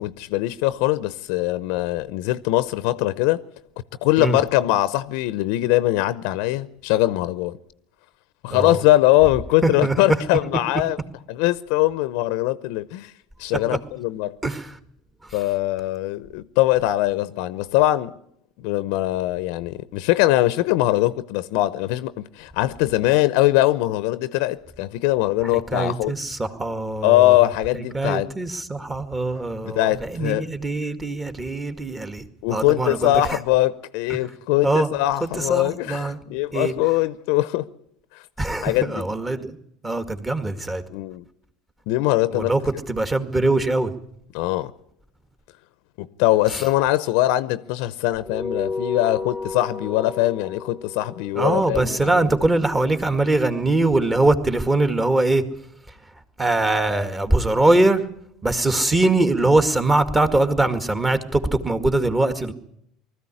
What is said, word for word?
كنتش ماليش فيها خالص، بس لما نزلت مصر فترة كده كنت كل ما امم. اركب مع صاحبي اللي بيجي دايما يعدي عليا شغل مهرجان. خلاص اه. بقى اللي هو من كتر ما بركب معاه حفظت ام المهرجانات اللي شغالها كل مرة. فطبقت عليا غصب عني. بس طبعا لما يعني مش فاكر، انا مش فاكر مهرجان كنت بسمعه، انا مفيش. عارف انت زمان قوي بقى اول ما المهرجانات دي طلعت كان في كده مهرجان اللي هو بتاع حكاية خو... اه الصحاب، الحاجات دي حكاية بتاعت الصحاب، بتاعت ليلي يا ليلي يا ليلي يا ليلي. اه ده وكنت مهرجان ده. صاحبك ايه، كنت اه كنت صاحبك صاحبك يبقى ايه. كنت الحاجات دي. والله ده. اه كانت جامدة دي ساعتها. مم. دي مهرجانات انا واللي هو كنت فاكر. تبقى شاب روش قوي. اه وبتاع اصلا وانا عيل صغير عندي اتناشر سنه، فاهم؟ لا في بقى كنت صاحبي ولا فاهم يعني ايه كنت صاحبي ولا اه فاهم بس لا، يعني. انت كل اللي حواليك عمال يغنيه، واللي هو التليفون اللي هو ايه، آه ابو زراير، بس الصيني اللي هو السماعة بتاعته اجدع من سماعة توك توك موجودة دلوقتي.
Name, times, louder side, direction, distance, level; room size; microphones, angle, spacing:
voice 1, 0.0-3.4 4.0-7.6 8.4-11.0 11.3-13.1 13.4-14.4 15.3-18.1 18.6-26.1 27.0-28.3 29.6-30.5 32.4-37.7 38.6-39.1 40.9-41.2 41.9-42.5 44.3-44.7 46.0-52.4, left 16 dB, 70° left, 0.7 m, -21 dB
voice 2, 8.5-8.8 9.6-9.9 13.5-13.6 14.4-14.8 15.2-15.4 25.4-27.5 27.7-32.2 32.5-33.4 34.6-34.9 35.2-36.2 36.5-36.7 38.4-39.6 39.8-40.8 42.3-43.9 46.5-46.6 51.3-55.5 56.4-58.0 58.4-62.5, right 2 dB, 20° right, 2.0 m, -22 dB
sound 1, 48.2-53.0, left 4 dB, 10° left, 0.9 m, -33 dB
20.0 x 14.0 x 9.9 m
hypercardioid pair, 80°, 0 cm